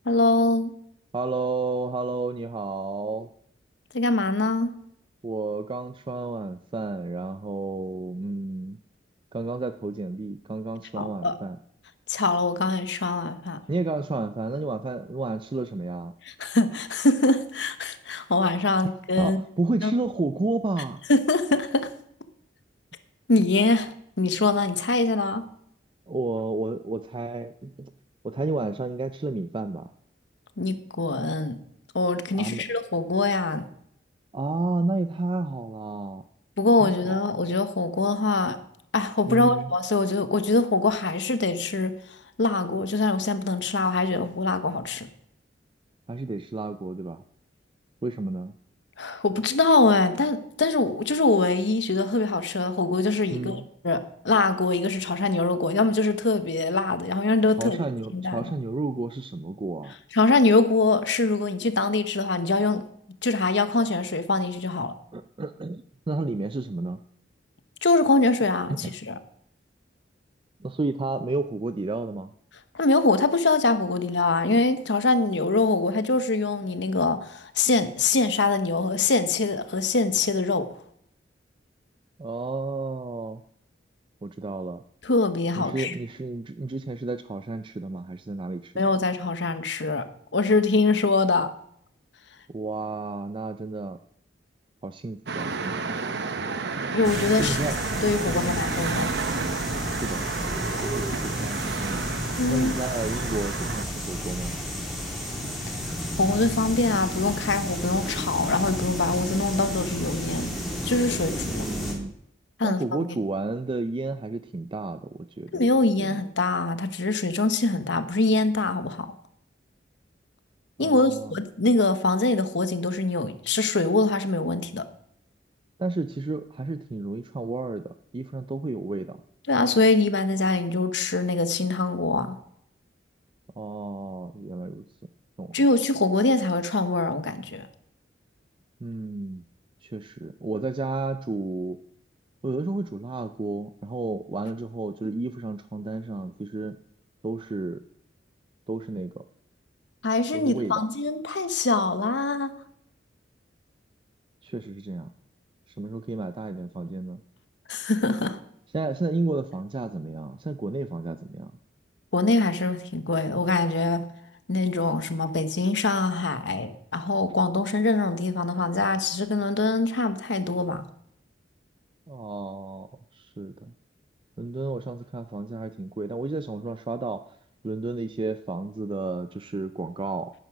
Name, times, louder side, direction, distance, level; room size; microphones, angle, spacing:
voice 1, 0.0-0.7 3.9-4.7 11.0-11.4 12.1-13.6 16.4-19.4 19.8-19.9 21.1-21.9 23.3-23.9 24.2-25.5 30.6-31.6 31.9-33.7 36.6-38.6 38.9-41.9 42.4-45.1 49.0-57.8 58.1-58.5 60.1-62.8 63.2-64.9 67.8-69.1 72.7-80.7 85.0-85.9 88.8-90.0 90.3-91.5 96.9-97.6 98.0-99.1 102.4-102.8 106.1-110.5 110.8-111.6 112.6-113.0 115.5-119.1 120.8-124.8 129.5-132.3 135.5-137.6 150.0-152.5 157.7-158.4 162.1-164.1 164.5-170.8, left 3 dB, 70° left, 1.0 m, -23 dB
voice 2, 1.1-3.3 5.2-8.8 9.3-11.6 13.7-16.1 19.2-21.0 26.1-27.9 28.2-29.9 32.4-32.6 34.3-36.2 36.8-37.2 39.2-39.7 46.1-47.2 48.0-48.5 53.3-53.7 57.6-60.0 65.1-67.0 68.7-68.9 70.6-72.3 82.2-83.4 84.2-84.8 85.6-88.7 92.5-94.0 94.8-96.0 97.4-97.8 98.3-98.7 100.0-100.2 100.6-102.0 102.5-104.6 111.4-112.1 112.6-115.7 116.0-116.2 120.8-121.4 125.8-129.2 133.6-134.8 135.4-135.5 138.8-139.4 139.8-141.8 142.4-146.8 147.2-147.8 148.7-149.2 150.3-150.8 154.4-155.1 155.8-157.2 158.7-161.5 172.1-173.7 174.4-177.3 177.6-180.3, right 3 dB, 30° right, 0.4 m, -31 dB
sound 1, 95.3-103.8, right 4 dB, 65° right, 0.9 m, -31 dB
sound 2, 97.0-111.9, equal, ahead, 3.4 m, -32 dB
11.0 x 9.2 x 6.1 m
head